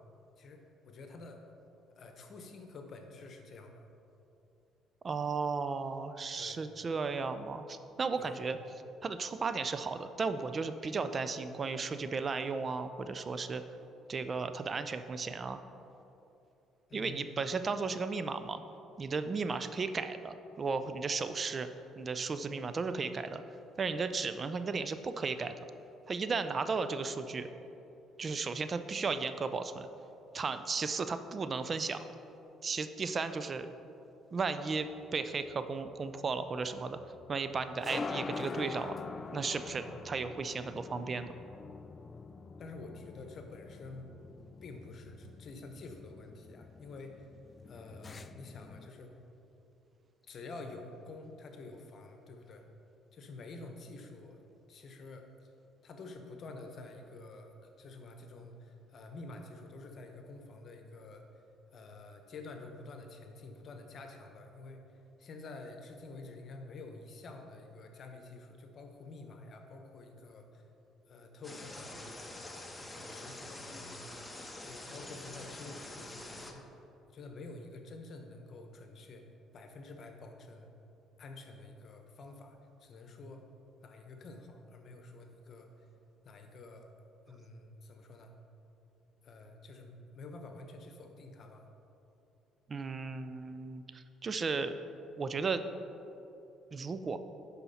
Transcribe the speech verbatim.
其实我觉得他的呃初心和本质是这样的。哦，是对这样吗？那我感觉它的出发点是好的，但我就是比较担心关于数据被滥用啊，或者说是这个它的安全风险啊。因为你本身当做是个密码嘛，你的密码是可以改的，如果你的手势、你的数字密码都是可以改的，但是你的指纹和你的脸是不可以改的。它一旦拿到了这个数据，就是首先它必须要严格保存，它其次它不能分享，其第三就是万一被黑客攻攻破了或者什么的，万一把你的 I D 跟这个对上了，那是不是它也会行很多方便呢？但是我觉得这本身并不是这一项技术的问题啊，因为呃，你想啊，就是只要有攻，它就有伐，对不对？就是每一种技术，其实它都是不断的在一个，就是什么这种呃密码技术都是在一个攻防的一个呃阶段中不断的前进、不断的加强的。因为现在至今为止，应该没有一项的一个加密技术，就包括密码呀，包括一个呃 token 啊，包括现在的支付，我觉得没有一个真正能够准确、百分之百保证安全的一个方法，只能说哪一个更好，而没有说一个哪一个嗯怎么说呢？呃，就是没有办法完全去否定它吧。嗯，就是我觉得，如果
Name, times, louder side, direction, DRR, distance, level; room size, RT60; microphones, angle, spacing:
voice 1, 0.4-1.4 1.9-3.9 6.4-6.6 8.1-8.4 16.9-17.3 42.6-44.1 44.6-47.3 47.7-49.2 50.3-52.6 53.1-55.5 55.8-61.2 61.7-64.8 65.2-70.6 71.1-72.6 72.8-74.3 74.6-76.8 77.1-79.2 79.5-80.7 81.2-83.4 83.8-85.9 86.2-86.9 87.3-88.3 89.2-91.7, left 3 dB, 55° left, 5 dB, 0.9 m, -49 dB
voice 2, 5.0-8.6 9.0-13.6 14.1-15.6 16.9-18.6 19.0-21.7 22.0-23.4 23.8-25.5 26.1-27.5 28.2-29.9 30.3-32.1 32.6-33.7 34.3-37.0 37.3-39.0 39.3-41.3 92.7-94.7 95.2-95.6 96.7-97.2, right 4 dB, 40° right, 10 dB, 0.4 m, -35 dB
sound 1, 34.8-48.9, left 4 dB, 40° left, 0.3 m, -45 dB
sound 2, 71.4-76.5, left 1 dB, 20° left, 1.0 m, -46 dB
11.0 x 4.2 x 4.1 m, 2.8 s
hypercardioid pair, 55°, 0 cm